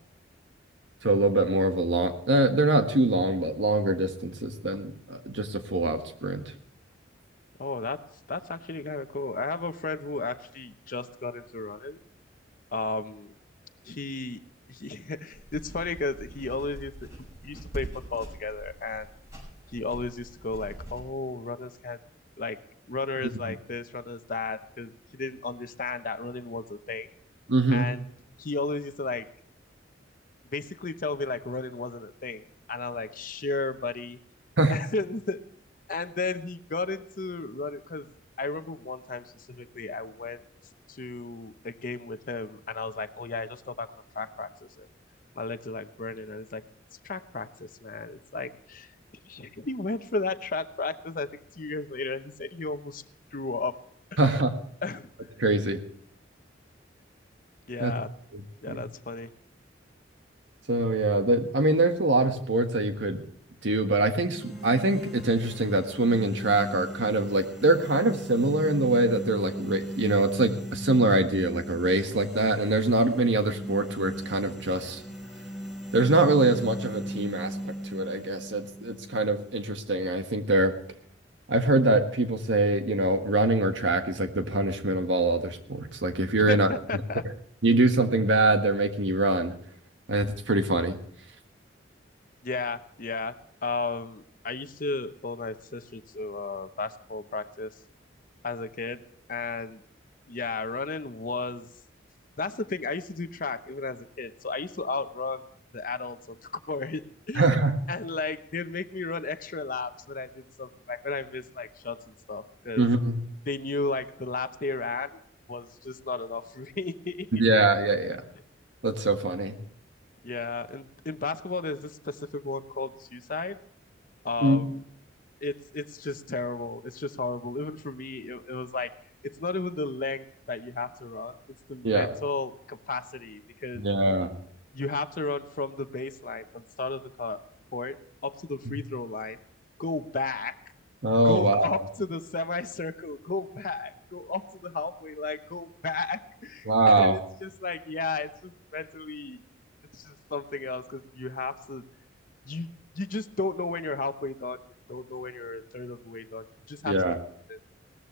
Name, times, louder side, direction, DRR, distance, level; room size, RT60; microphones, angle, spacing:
voice 1, 1.0-6.4 27.5-27.9 34.6-34.7 54.2-54.5 55.4-55.8 57.8-57.9 58.7-58.8 60.7-63.2 63.6-75.0 75.9-80.7 81.5-86.7 87.6-89.5 90.1-91.0 107.3-107.7 112.8-113.2 117.3-118.2 118.8-119.6 124.4-124.6 131.8-132.1 133.7-134.3 138.6-138.8 141.0-141.8 146.6-147.2 156.9-157.2, right 2 dB, 85° right, 6 dB, 1.6 m, -24 dB
voice 2, 7.6-8.0 8.3-12.0 12.7-13.3 13.8-14.4 14.7-19.1 19.7-22.0 22.4-22.6 22.9-27.1 27.7-28.0 28.4-29.3 30.5-34.2 34.7-35.4 35.9-38.1 38.4-40.4 40.9-43.9 44.1-44.5 44.8-44.9 45.4-46.6 47.0-48.9 49.3-53.0 53.3-53.8 54.1-54.2 54.8-55.1 57.7-58.1 58.6-59.3 86.5-87.2 92.4-93.3 93.6-97.7 98.4-99.0 99.3-99.8 100.3-101.7 102.4-105.4 105.7-107.6 107.9-112.9 113.5-115.2 115.5-117.4 120.2-123.6 124.2-124.8 125.4-128.9 129.2-133.9 134.7-137.4 137.7-138.0 138.2-139.4 139.8-140.5 141.2-149.4 149.9-151.8 152.5-152.7 152.9-154.6 154.9-157.0 157.5-157.6, left 3 dB, 50° left, 11 dB, 0.8 m, -34 dB
Writing with a pen, 15.3-21.0, right 1 dB, 15° right, 5.8 m, -43 dB
sound 1, 64.0-80.0, equal, ahead, 3.0 m, -38 dB
18.0 x 14.0 x 3.2 m, 0.66 s
head